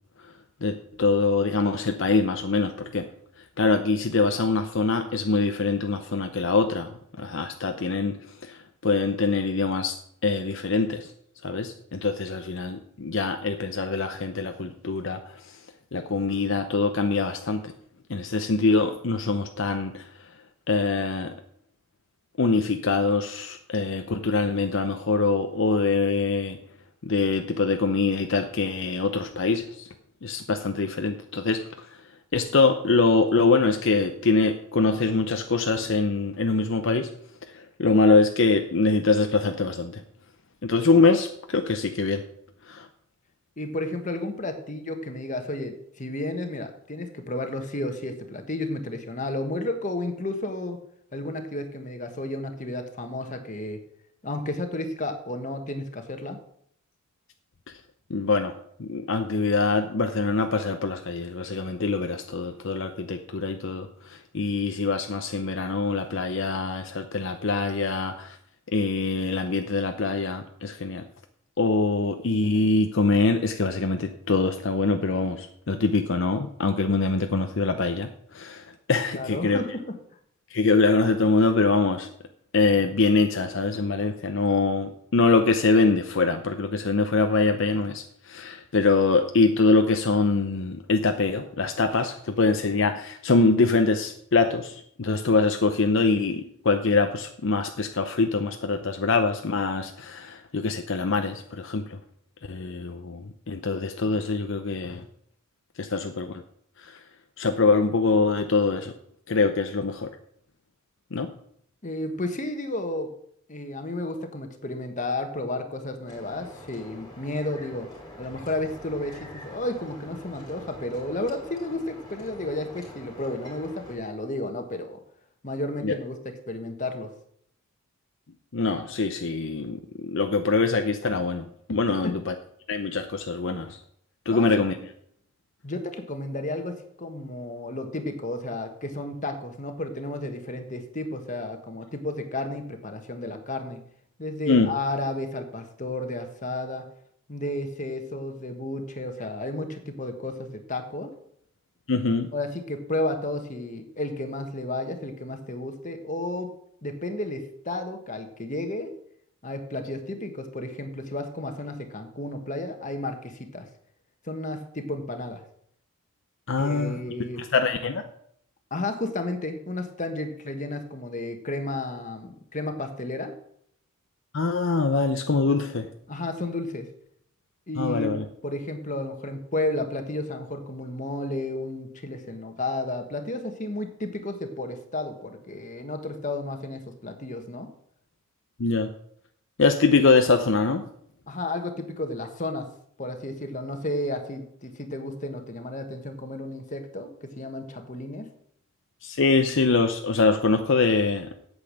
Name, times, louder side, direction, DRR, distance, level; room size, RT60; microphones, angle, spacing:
voice 1, 0.6-3.0 3.6-8.2 8.4-10.0 10.2-11.1 11.4-15.2 15.9-17.7 18.1-20.1 20.7-21.3 22.4-26.6 27.0-29.9 30.2-31.9 32.3-37.1 37.5-40.0 40.6-42.2 42.7-42.9 58.1-58.5 58.8-68.4 68.7-71.0 71.6-79.6 80.5-82.1 82.5-102.0 102.5-105.0 105.8-106.4 106.8-106.9 107.4-108.9 109.3-110.1 111.1-111.3 125.8-125.9 128.5-132.3 132.7-133.8 134.3-134.8 144.5-144.7 151.9-152.3 166.5-167.0 167.4-168.0 174.3-175.9 177.8-178.2 188.6-188.9 189.6-190.8 199.0-201.5, left 3 dB, 60° left, 7 dB, 0.7 m, -24 dB
voice 2, 43.6-50.8 51.1-53.8 54.2-56.4 79.1-80.0 111.8-113.1 113.5-117.9 118.2-125.0 125.4-126.2 126.5-127.1 132.0-132.1 134.3-134.6 135.6-143.8 144.2-146.8 147.3-151.1 152.3-156.5 156.8-158.9 159.4-163.7 164.2-165.4 166.6-167.4 168.7-173.3 176.1-176.9 177.7-178.1 178.4-187.7 191.3-192.6 193.0-198.3, left 2 dB, 35° left, 6 dB, 1.4 m, -32 dB
sound 1, 116.1-123.9, left 1 dB, 20° left, 2.9 m, -45 dB
8.6 x 8.1 x 6.4 m, 0.67 s
head